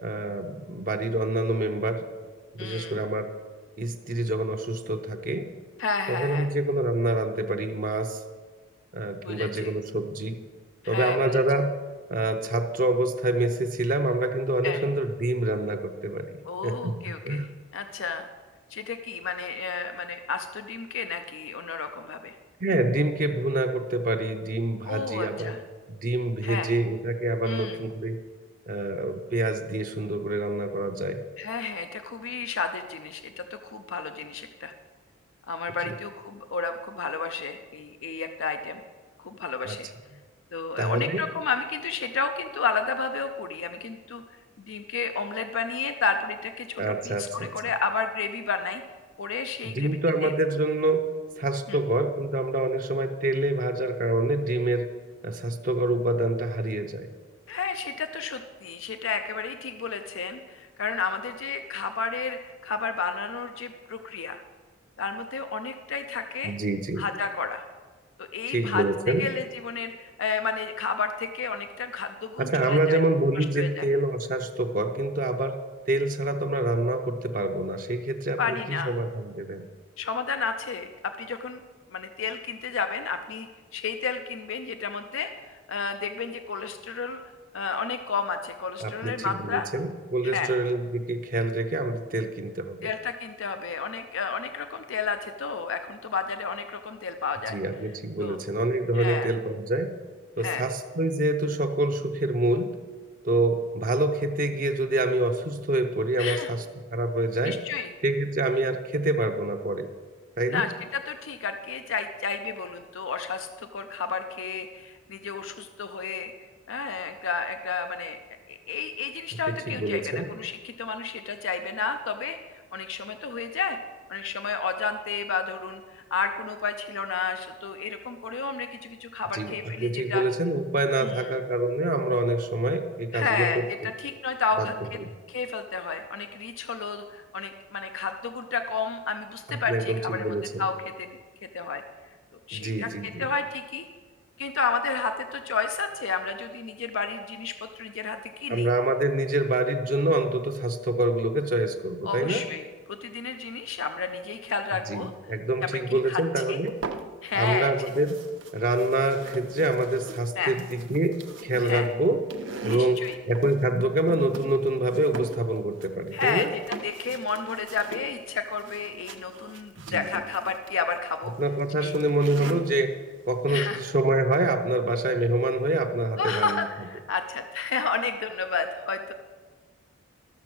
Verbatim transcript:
আ বাড়ির অন্যান্য মেম্বার, বিশেষ হুম। করে আমার স্ত্রী যখন অসুস্থ থাকে, হ্যাঁ, হ্যাঁ, তখন আমি হ্যাঁ। যেকোনো রান্না রাঁধতে পারি। মাছ আ কিংবা বুঝেছি। যেকোনো সবজি। তবে হ্যাঁ, আমরা যারা বুঝেছি। আ ছাত্র অবস্থায় মেসে ছিলাম, আমরা কিন্তু অনেক হ্যাঁ। সুন্দর ডিম রান্না করতে পারি। ও ওকে, ওকে। আচ্ছা। সেটা কি মানে অ্যা মানে আস্ত ডিমকে নাকি অন্যরকমভাবে? হ্যাঁ, ডিমকে ভুনা করতে পারি, ডিম ও ভাজি আচ্ছা। আবার ডিম হ্যাঁ। ভেজে ওটাকে আবার হুম। নতুন করে আ পেঁয়াজ দিয়ে সুন্দর করে রান্না করা যায়। হ্যাঁ, হ্যাঁ, এটা খুবই স্বাদের জিনিস। এটা তো খুব ভালো জিনিস একটা। আমার জি, বাড়িতেও খুব ওরা খুব ভালোবাসে এই, এই একটা আইটেম। খুব ভালোবাসে। আচ্ছা। তো অনেক তাহলে রকম আমি কিন্তু সেটাও কিন্তু আলাদাভাবেও করি। আমি কিন্তু ডিমকে অমলেট বানিয়ে তারপর এটাকে ছোট আচ্ছা, পিস আচ্ছা, করে, আচ্ছা। করে আবার গ্রেভি বানাই। করে সেই ডিম তো গ্রেভিটাতে আমাদের জন্য হুম। স্বাস্থ্যকর। কিন্তু আমরা অনেক সময় তেলে ভাজার কারণে ডিমের আ স্বাস্থ্যকর উপাদানটা হারিয়ে যায়। হ্যাঁ, সেটা তো সত্যি। সেটা একেবারেই ঠিক বলেছেন। কারণ আমাদের যে খাবারের খাবার বানানোর যে প্রক্রিয়া, তার মধ্যে অনেকটাই থাকে জি, জি। ভাজা করা। তো এই ঠিক ভাজতে বলেছেন। গেলে জীবনের অ্যা মানে খাবার থেকে অনেকটা খাদ্যগুণ আচ্ছা চলে আমরা যায়, যেমন বলি নষ্ট যে হয়ে যায়। তেল অস্বাস্থ্যকর, কিন্তু আবার তেল ছাড়া তো আমরা রান্নাও করতে পারব না। সেই ক্ষেত্রে আপনি পারি কি না। সমাধান দেবেন? সমাধান আছে। আপনি যখন মানে তেল কিনতে যাবেন, আপনি সেই তেল কিনবেন যেটার মধ্যে আ দেখবেন যে কোলেস্টেরল আ অনেক কম আছে। আপনি কোলেস্টেরলের ঠিক মাত্রা বলেছেন। হ্যাঁ। কোলেস্টেরল এর দিকে খেয়াল রেখে আমাদের তেল কিনতে হবে। তেলটা কিনতে হবে। অনেক আ অনেক রকম তেল আছে তো। এখন তো বাজারে অনেক রকম তেল পাওয়া জি, যায়। আপনি ঠিক তো বলেছেন। অনেক ধরনের হ্যাঁ, তেল পাওয়া যায়। তো হ্যাঁ, স্বাস্থ্যই যেহেতু সকল সুখের মূল, তো ভালো খেতে গিয়ে যদি আমি অসুস্থ হয়ে পড়ি, আমার স্বাস্থ্য খারাপ হয়ে যায়, নিশ্চয়ই। সেক্ষেত্রে আমি আর খেতে পারব না পরে। তাই না না? সেটা তো ঠিক। আর কে চাই চাইবে বলুন তো অস্বাস্থ্যকর খাবার খেয়ে নিজে অসুস্থ হয়ে, হ্যাঁ? একটা একটা মানে এ এই এই জিনিসটা আপনি হয়তো ঠিক কেউ চাইবে বলেছেন। না। কোনো শিক্ষিত মানুষ এটা চাইবে না। তবে অনেক সময় তো হয়ে যায়। অনেক সময় অজান্তে বা ধরুন আর কোনো উপায় ছিল না। স তো এরকম করেও আমরা কিছু, কিছু খাবার জি, খেয়ে আপনি ফেলি ঠিক যেটা বলেছেন। উপায় না হুম। থাকার কারণে আমরা অনেক সময় এই কাজগুলো হ্যাঁ, করতে যেটা ঠিক নয় তাও খা বাধ্য খে হই। খেয়ে ফেলতে হয়। অনেক রিচ হলো, অনেক মানে খাদ্যগুণটা কম। আমি বুঝতে আপনি পারছি এই একদম ঠিক খাবারের মধ্যে বলেছেন। তাও খেতে খেতে হয়। তো জি, সেইটা জি, জি। খেতে হয় ঠিকই। কিন্তু আমাদের হাতে তো চয়েস আছে। আমরা যদি নিজের বাড়ির জিনিসপত্র নিজের হাতে কিনি, আমরা আমাদের নিজের বাড়ির জন্য অন্তত স্বাস্থ্যকরগুলোকে চয়েস করব। তাই না? অবশ্যই প্রতিদিনের জিনিস আমরা নিজেই খেয়াল জি, রাখবো একদম যে আমরা ঠিক কি বলেছেন। খাচ্ছি। তাহলে আমরা হ্যাঁ, ঠিক। আমাদের রান্নার ক্ষেত্রে আমাদের হ্যাঁ, স্বাস্থ্যের দিকে খেয়াল হ্যাঁ, রাখবো এবং নিশ্চয়ই। একই খাদ্যকে আমরা নতুন, নতুন ভাবে উপস্থাপন করতে পারি। তাই হ্যাঁ, না? যেটা দেখে মন ভরে যাবে, ইচ্ছা করবে এই নতুন জি। দেখা খাবারটি আবার খাবো। আপনার কথা সেই শুনে মনে হলো যে কখনো যদি সময় হয় আপনার বাসায় মেহমান হয়ে আপনার হাতের রান্না খাবো। আচ্ছা, অনেক ধন্যবাদ। হয়তো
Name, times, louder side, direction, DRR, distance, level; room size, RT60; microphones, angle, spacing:
voice 1, 0.0-2.0 2.5-3.3 3.8-5.5 6.1-8.2 8.9-10.4 10.9-11.7 12.1-16.2 16.6-16.9 17.2-17.5 22.6-25.5 26.0-28.2 28.7-31.2 35.8-35.9 39.6-39.8 40.8-41.2 46.8-47.5 49.6-51.0 51.4-54.9 55.2-57.1 66.4-67.0 68.5-69.3 72.4-75.6 75.9-79.7 88.8-92.9 97.5-99.9 100.4-102.7 103.2-106.6 106.9-107.6 108.0-109.9 110.4-110.6 119.7-120.3 129.3-129.5 129.8-133.9 134.6-134.7 139.7-140.4 142.5-143.2 148.5-152.4 154.9-156.7 157.4-158.2 158.5-162.2 162.6-166.5 169.8-170.1 171.4-172.9 173.3-176.6, right 1 dB, 40° right, 5 dB, 0.6 m, -26 dB
voice 2, 2.6-3.0 5.8-6.5 9.2-9.7 10.8-11.4 14.6-14.8 16.5-17.5 17.7-18.3 18.7-22.4 24.9-25.6 26.4-26.7 27.5-27.8 31.4-34.7 35.5-38.8 39.2-39.9 40.5-44.2 44.6-48.8 49.2-50.3 51.7-51.8 57.5-64.4 65.0-66.6 67.0-67.6 68.2-73.0 73.3-73.9 78.4-78.9 80.0-80.9 81.2-81.6 81.9-87.2 87.5-89.7 90.2-90.5 92.8-97.6 98.2-98.4 98.9-99.3 100.4-100.6 106.2-106.5 107.4-107.9 110.5-116.3 116.7-118.2 118.5-123.8 124.1-130.2 131.0-131.4 133.1-134.7 135.3-141.8 142.5-143.9 144.4-148.7 152.0-152.6 152.9-155.1 155.6-156.2 156.5-156.6 157.2-157.7 160.4-160.5 161.6-161.9 162.6-163.2 166.1-166.5 166.8-171.3 171.8-171.9 173.5-173.8 176.2-179.1, left 5 dB, 75° left, 8 dB, 0.5 m, -31 dB
sound 1, 156.6-157.5 157.8-172.8, right 3 dB, 70° right, 0.8 m, -41 dB
13.0 x 6.9 x 6.1 m, 1.4 s
head